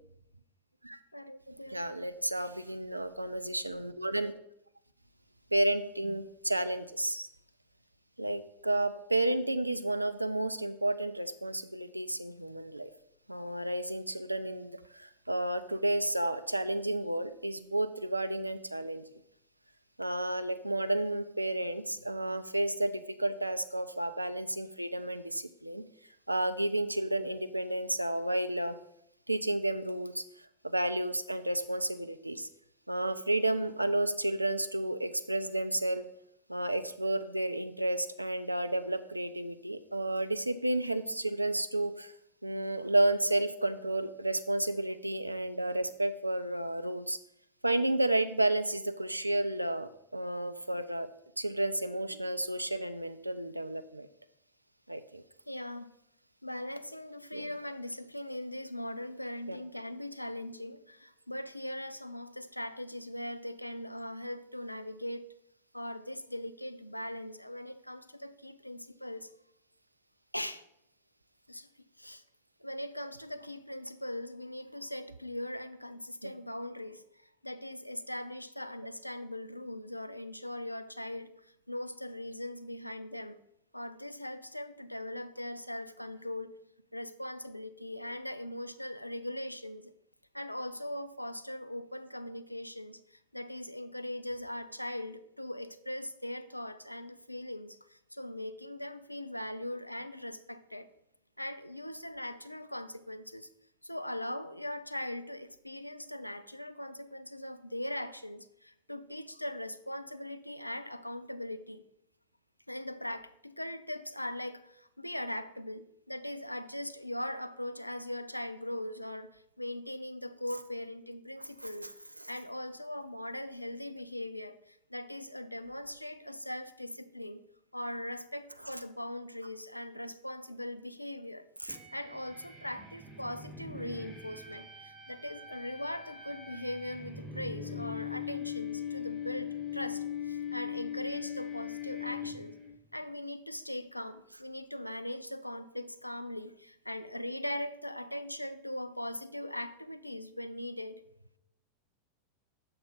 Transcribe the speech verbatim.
Yeah, let's uh, begin a conversation on modern parenting challenges. Like, uh, parenting is one of the most important responsibilities in human life. Uh, raising children in uh, today's uh, challenging world is both rewarding and challenging. Uh, like modern parents uh, face the difficult task of uh, balancing freedom and discipline, uh, giving children independence uh, while uh, teaching them rules, values, and responsibilities. Uh, freedom allows children to express themselves, uh, explore their interest, and uh, develop creativity. Uh, discipline helps children to mm, learn self-control, responsibility, and uh, respect for uh, rules. Finding the right balance is the crucial uh, uh, for uh, children's emotional, social, and mental development, I think. Yeah, balancing the Yeah. freedom and discipline in this modern Yeah. parenting can be challenging, but here are some of the strategies where they can uh, help to navigate or this delicate balance. When it comes to the key principles, sorry, when it comes to the key principles, we need to set clear and Yeah. consistent boundaries. That is, establish the understandable rules or ensure your child knows the reasons behind them. Or this helps them to develop their self control, responsibility, and uh, emotional regulations. And also foster open communications, that is, encourages our child to express their thoughts and feelings, so making them feel valued and respected. And use the natural consequences. So allow your child to experience the natural consequences of their actions, to teach the responsibility and accountability. And the practical tips are like, be adaptable, that is, adjust your approach as your child grows, or maintaining the core parenting principles. And also a model healthy behavior, that is, a demonstrate a self discipline or respect for the boundaries and responsible behavior. And also practice positive reinforcement, that is, reward the good behavior with praise or attentions to the build trust, and encourage the positive actions. And we need to stay calm, we need to manage the conflicts calmly, and redirect the attention to a positive activities when needed.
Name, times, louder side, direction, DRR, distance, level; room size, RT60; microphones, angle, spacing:
voice 1, 1.1-2.1 55.5-55.9 56.4-65.3 65.7-69.3 70.3-70.6 71.5-71.7 72.0-72.2 72.6-77.0 77.4-81.3 81.7-83.4 83.7-86.6 86.9-89.9 90.3-100.9 101.4-103.5 103.8-111.8 112.7-121.9 122.3-127.4 127.7-131.5 131.9-142.6 142.9-151.0, left 1 dB, 90° left, 11 dB, 0.3 m, -40 dB
voice 2, 1.7-4.3 5.5-7.3 8.2-12.9 13.3-19.0 20.0-22.9 23.2-25.8 26.3-28.7 29.3-30.2 30.6-32.5 32.9-36.1 36.5-42.1 42.4-47.2 47.6-51.1 51.4-54.1 54.9-55.2 57.3-57.5 59.5-59.6 76.2-76.3 131.6-131.8, right 1 dB, 85° right, 11 dB, 0.4 m, -31 dB
sound 1, 131.7-142.7, left 8 dB, 5° right, 1.8 m, -40 dB
7.0 x 3.9 x 5.1 m, 0.78 s
figure-of-eight pair, 90°, 0 cm